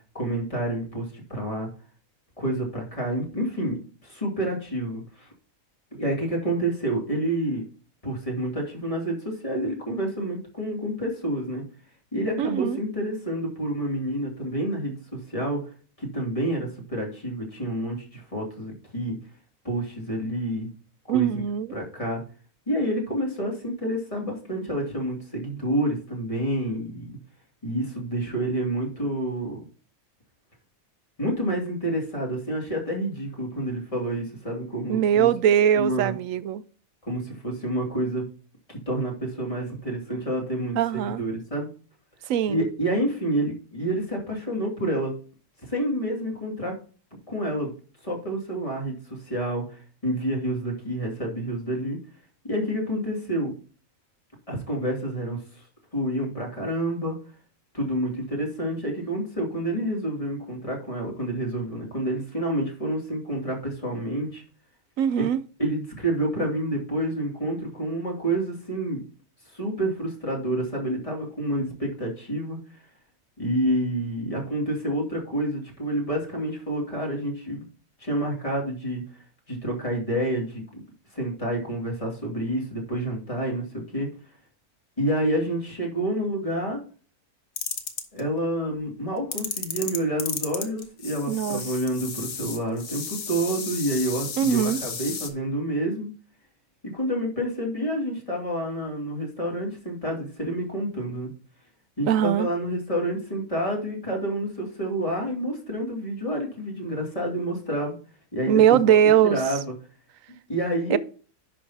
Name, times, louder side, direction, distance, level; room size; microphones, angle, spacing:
voice 1, 0.1-1.7 2.4-5.3 5.9-7.6 8.0-11.6 12.1-15.0 15.3-15.7 16.0-19.2 19.6-20.7 21.1-21.4 21.7-22.2 22.7-27.2 27.6-29.6 31.2-35.3 35.7-36.1 37.0-38.2 38.7-40.8 41.0-41.7 42.5-45.1 45.7-46.7 47.3-47.7 48.0-52.0 52.4-53.5 54.5-55.6 55.9-57.1 57.7-64.4 65.2-65.3 65.6-69.0 69.5-72.6 73.4-77.6 78.0-79.0 79.5-80.8 81.1-84.1 85.0-86.8 88.1-96.1 96.9-101.3 102.0-108.0 108.3-109.0 109.2-109.7 110.5-111.0, right 1 dB, 25° left, 2.6 m, -28 dB
voice 2, 12.4-12.8 21.1-21.7 34.9-36.6 40.8-41.2 42.3-42.6 65.0-65.4 91.3-91.6 94.4-94.8 102.1-102.5 108.5-109.4 110.9-111.0, right 9 dB, 75° right, 0.9 m, -21 dB
sound 1, 87.6-88.2 89.3-95.3, left 6 dB, 55° left, 1.4 m, -33 dB
10.5 x 6.3 x 2.8 m
omnidirectional pair, 1.5 m